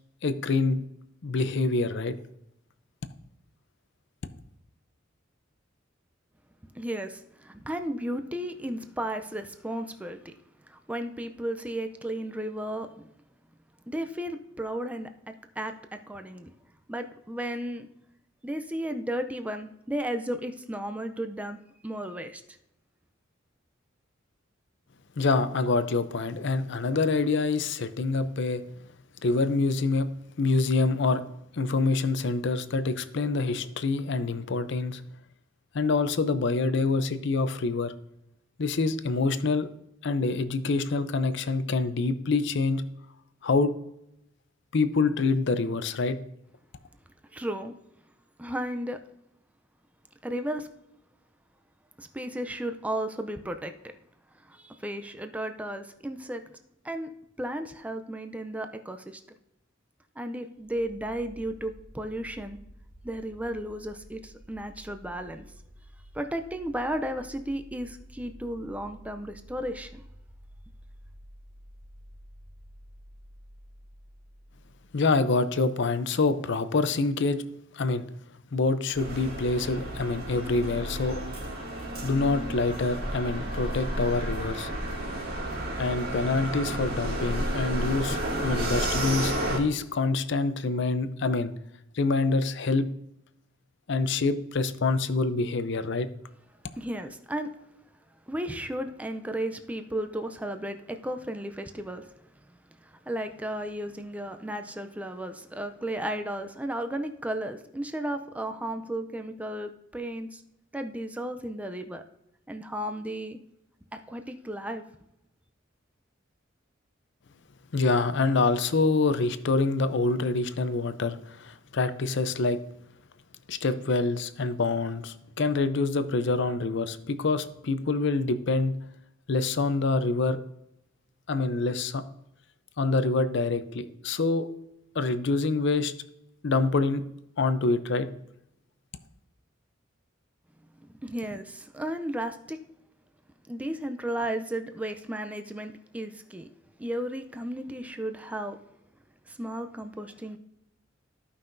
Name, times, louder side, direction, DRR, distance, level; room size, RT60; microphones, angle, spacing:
voice 1, 0.2-0.8 1.2-2.2 25.2-28.6 29.2-30.1 30.4-31.2 31.5-35.0 35.7-37.9 38.6-39.7 40.0-42.8 43.4-43.7 44.7-46.2 74.9-77.4 77.7-78.0 78.5-81.2 82.0-84.7 85.8-91.5 91.9-92.9 93.9-96.1 117.7-122.6 123.5-128.7 129.3-130.4 131.3-132.0 132.8-134.5 134.9-135.9 136.4-137.0 137.4-138.1, left 3 dB, 65° left, 11 dB, 0.6 m, -26 dB
voice 2, 6.7-10.3 10.7-13.1 13.9-16.5 16.9-17.9 18.4-22.4 47.3-47.7 48.4-49.0 50.2-50.7 52.0-53.9 54.3-56.4 56.8-57.1 57.4-59.2 60.2-62.6 63.0-65.4 66.1-70.0 96.8-97.5 98.3-102.2 102.8-110.4 110.7-112.0 112.5-113.4 114.1-114.8 140.8-142.6 143.5-146.5 146.8-148.6 149.3-150.4, right 1 dB, 5° right, 7 dB, 0.4 m, -34 dB
sound 1, 60.6-75.3, equal, 25° right, 0.8 m, -51 dB
sound 2, 78.9-89.6, right 1 dB, 50° right, 1.8 m, -32 dB
14.5 x 5.6 x 2.6 m, 0.83 s
head